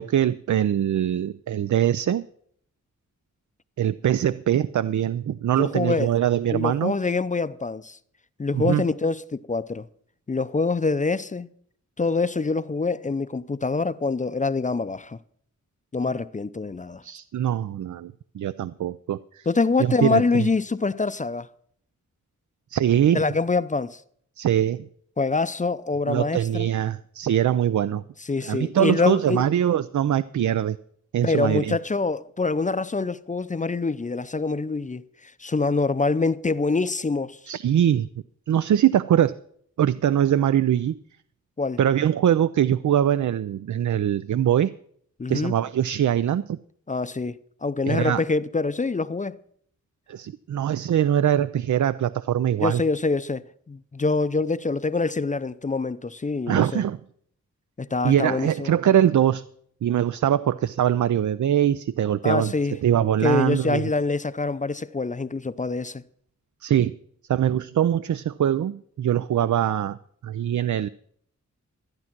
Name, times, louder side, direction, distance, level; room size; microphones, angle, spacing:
voice 1, 0.0-2.2 3.8-6.9 8.5-8.8 17.0-19.5 19.8-20.5 22.7-23.2 24.4-24.9 26.1-28.0 28.4-30.8 31.1-31.8 37.5-38.1 38.5-39.4 39.8-41.0 41.8-44.7 45.3-46.6 47.8-48.2 50.1-52.8 56.5-57.0 58.0-59.4 59.8-63.9 66.6-67.0 67.3-70.0 70.2-70.9, right 10 dB, 75° right, 0.5 m, -22 dB
voice 2, 5.6-6.1 6.5-8.0 8.4-9.9 10.3-11.5 12.0-15.2 15.9-17.0 19.5-21.5 23.1-24.0 25.2-26.7 28.3-29.5 31.2-37.4 41.6-41.8 45.2-45.6 46.9-49.4 52.6-56.8 57.8-58.7 62.2-62.8 63.2-66.0, left 3 dB, 25° left, 0.5 m, -25 dB
14.0 x 9.7 x 5.9 m
wide cardioid pair, 95°, 30 cm